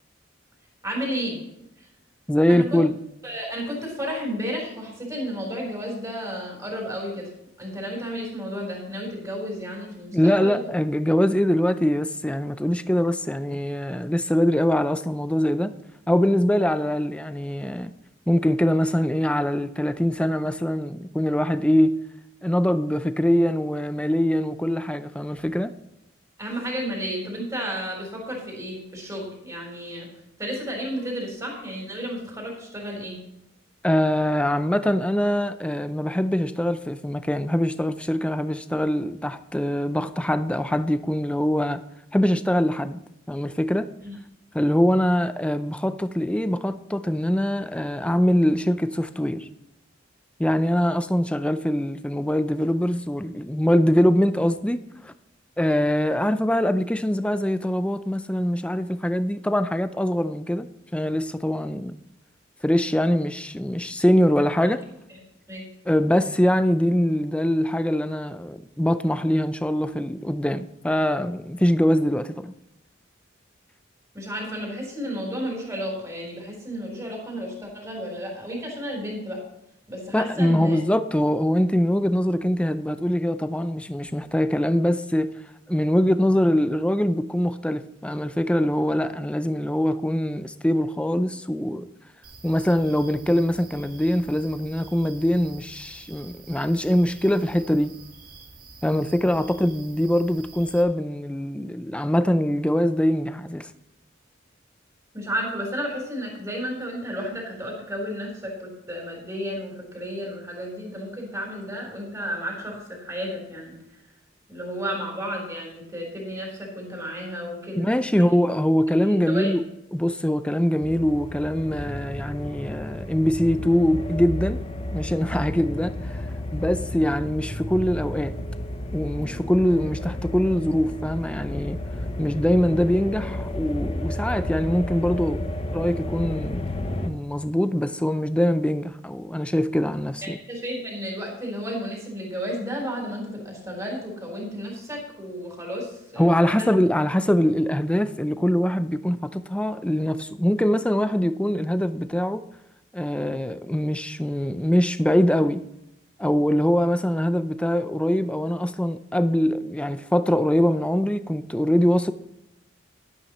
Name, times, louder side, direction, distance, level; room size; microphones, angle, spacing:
voice 1, 0.8-1.4 1.8-1.9 2.5-2.8 3.2-7.3 7.6-10.7 26.4-30.1 30.4-33.2 44.0-44.2 65.1-65.2 65.5-65.6 74.1-79.4 79.9-80.8 105.1-113.7 114.5-118.3 119.0-119.5 140.2-146.7, equal, 15° right, 4.1 m, -32 dB
voice 2, 2.3-2.9 10.1-15.7 16.1-17.9 18.3-22.0 22.4-25.7 33.8-41.8 42.1-43.0 43.3-43.9 44.5-49.5 50.4-55.1 55.6-60.7 60.9-62.0 62.6-64.8 65.9-72.5 80.1-85.3 85.7-91.9 92.4-98.0 98.8-103.7 117.7-119.6 119.9-124.6 124.9-126.2 126.5-128.4 128.9-131.8 132.2-136.7 137.0-140.4 146.2-152.4 152.9-155.6 156.2-162.1, equal, 5° left, 0.5 m, -23 dB
sound 1, 92.2-100.8, right 3 dB, 50° right, 1.6 m, -47 dB
sound 2, 120.8-137.1, left 1 dB, 30° left, 0.8 m, -32 dB
12.5 x 12.0 x 3.1 m
head